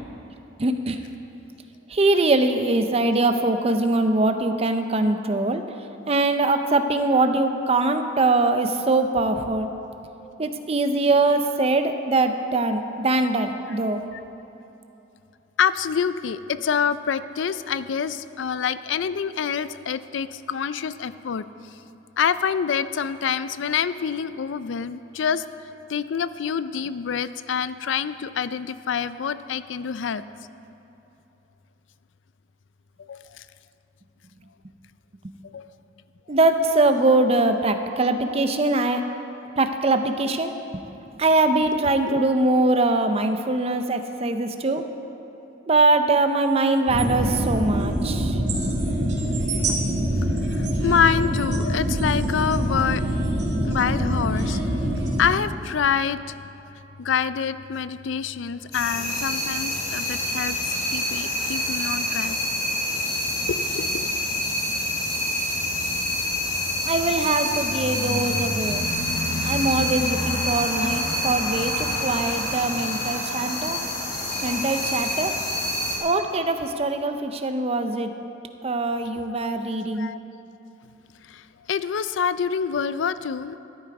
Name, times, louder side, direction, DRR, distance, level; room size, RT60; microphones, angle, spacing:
voice 1, 0.6-1.0 1.9-5.6 6.1-9.7 10.4-14.0 36.3-39.0 39.6-40.5 41.2-44.8 45.7-48.4 66.9-68.9 69.4-73.8 74.4-75.3 76.0-78.1 78.6-80.1, right 2 dB, 35° right, 7 dB, 0.6 m, -22 dB
voice 2, 15.6-21.4 22.2-25.4 25.9-30.2 33.1-33.4 35.5-35.6 42.1-42.2 49.1-49.3 49.6-49.8 50.1-53.0 53.6-54.6 55.2-56.2 57.0-62.4 63.5-64.1 80.0-80.2 81.3-81.4 81.7-83.6, left 7 dB, 80° left, 14 dB, 0.4 m, -26 dB
sound 1, 46.9-55.2, right 1 dB, 65° right, 2.3 m, -24 dB
sound 2, 58.7-76.0, left 1 dB, 55° left, 3.0 m, -27 dB
12.5 x 11.0 x 4.8 m, 3.0 s
head